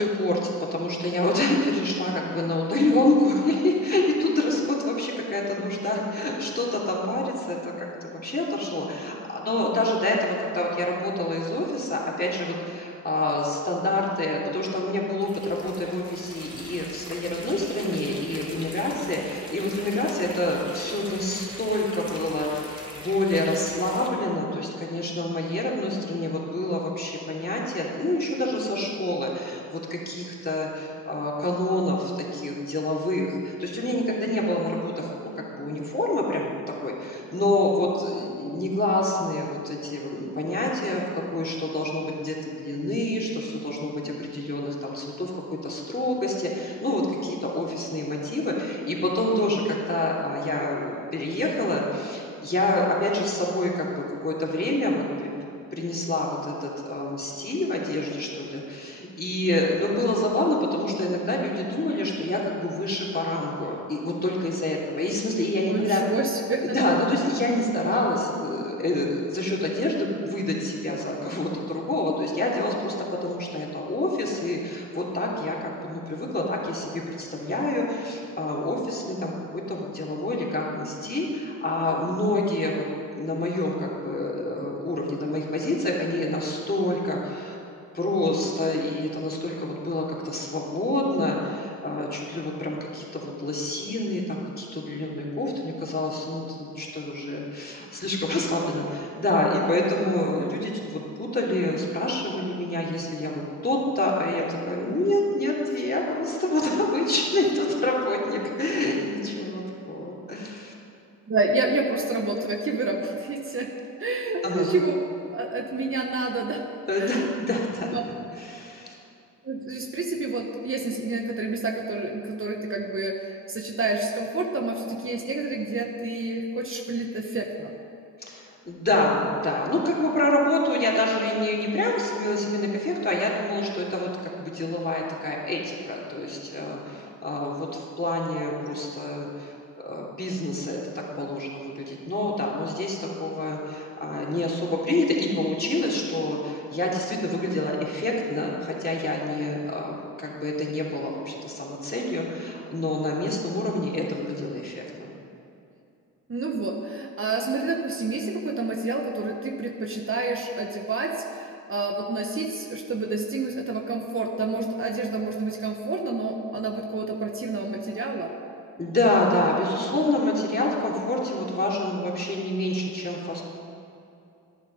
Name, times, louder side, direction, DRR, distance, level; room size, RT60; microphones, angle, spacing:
voice 1, 0.0-36.6 36.8-45.3 45.6-55.3 55.7-66.0 66.7-72.9 73.2-82.8 83.2-87.6 87.9-109.6 109.9-110.7 114.4-114.7 116.9-118.0 118.3-118.9 128.2-134.1 134.4-140.8 141.2-155.1 168.8-173.4, left 1 dB, 25° left, -3 dB, 2.9 m, -27 dB
sound 1, 15.2-24.1, equal, 15° right, 2.7 m, -41 dB
voice 2, 65.7-66.8 111.3-113.7 114.0-115.0 115.3-116.6 117.0-117.2 117.9-118.0 119.4-127.7 156.3-168.3, right 3 dB, 40° right, 3 dB, 1.3 m, -28 dB
10.5 x 10.5 x 5.4 m, 2.6 s
supercardioid pair, 50°, 34 cm